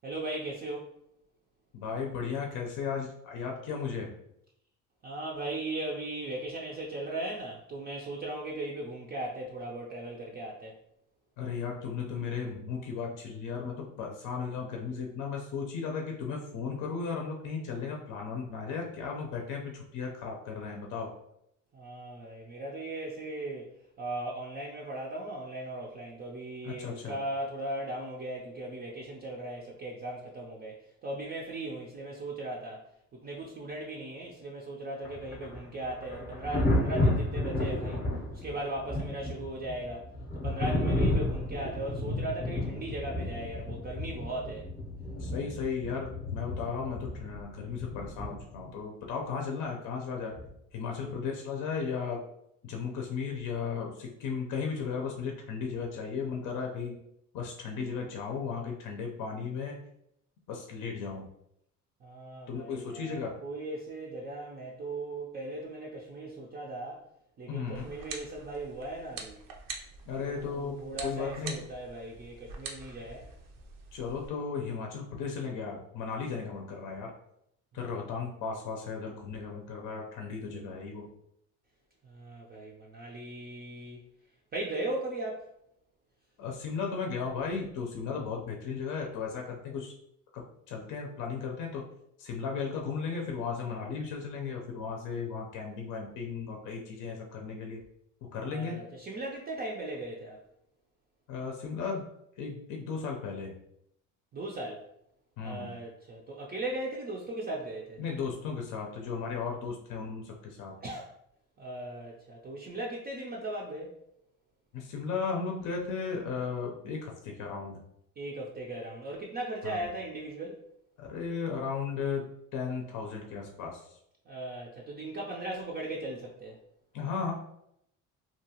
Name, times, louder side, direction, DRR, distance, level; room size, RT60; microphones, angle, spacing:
voice 1, 0.0-0.9 5.0-10.7 21.7-32.8 33.2-38.0 38.3-40.1 40.3-44.7 51.0-51.3 62.0-67.0 67.4-69.4 70.2-73.3 82.0-84.1 84.5-85.5 98.5-100.4 104.3-104.8 105.4-108.0 110.8-111.1 111.6-114.0 118.2-120.6 124.3-126.5, right 1 dB, 30° right, -2 dB, 0.4 m, -38 dB
voice 2, 1.7-4.1 11.4-21.1 26.6-27.2 45.2-50.3 50.7-52.2 52.6-57.0 57.3-59.8 60.5-61.3 62.5-63.3 67.5-67.9 70.1-71.6 73.9-77.1 77.7-81.1 86.4-89.9 90.3-91.9 92.2-97.8 98.2-98.8 101.3-102.1 102.4-103.5 105.4-105.7 108.0-110.7 114.7-117.8 119.6-119.8 121.0-122.2 122.5-124.0 126.9-127.3, left 5 dB, 60° left, 1 dB, 0.6 m, -35 dB
Thunder, 35.0-48.7 50.3-50.6, left 1 dB, 25° left, 0.7 m, -32 dB
sound 1, 67.7-74.3, right 4 dB, 80° right, 0.6 m, -45 dB
2.7 x 2.3 x 2.8 m, 0.76 s
supercardioid pair, 95°, 34 cm